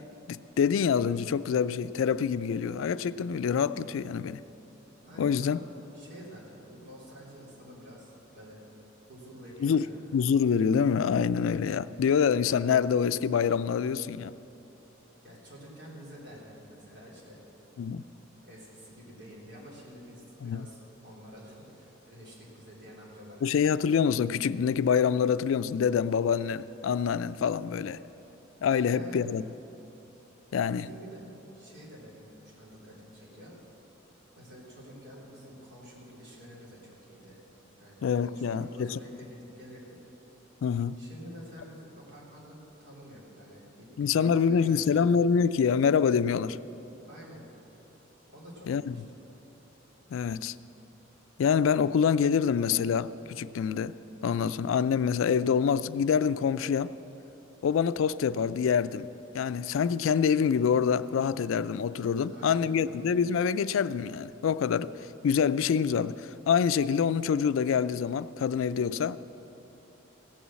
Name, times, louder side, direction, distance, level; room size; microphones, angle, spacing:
voice 1, 0.3-4.4 5.2-5.6 9.6-9.9 10.1-14.3 17.8-18.0 20.4-20.7 23.4-28.0 28.6-29.4 30.5-30.9 38.0-39.0 40.6-41.0 44.0-46.6 48.7-48.9 50.1-50.5 51.4-54.0 54.2-56.9 57.6-59.1 59.3-64.9 65.2-69.2, left 7 dB, 80° left, 0.3 m, -26 dB
voice 2, 5.0-5.6 5.9-8.6 9.1-10.0 15.2-17.4 18.4-23.5 28.7-29.2 30.7-31.2 31.5-33.5 34.4-37.4 37.8-40.0 41.0-45.1 47.0-47.5 48.3-49.2 62.2-62.9, equal, 60° right, 3.4 m, -48 dB
16.0 x 7.0 x 7.5 m
head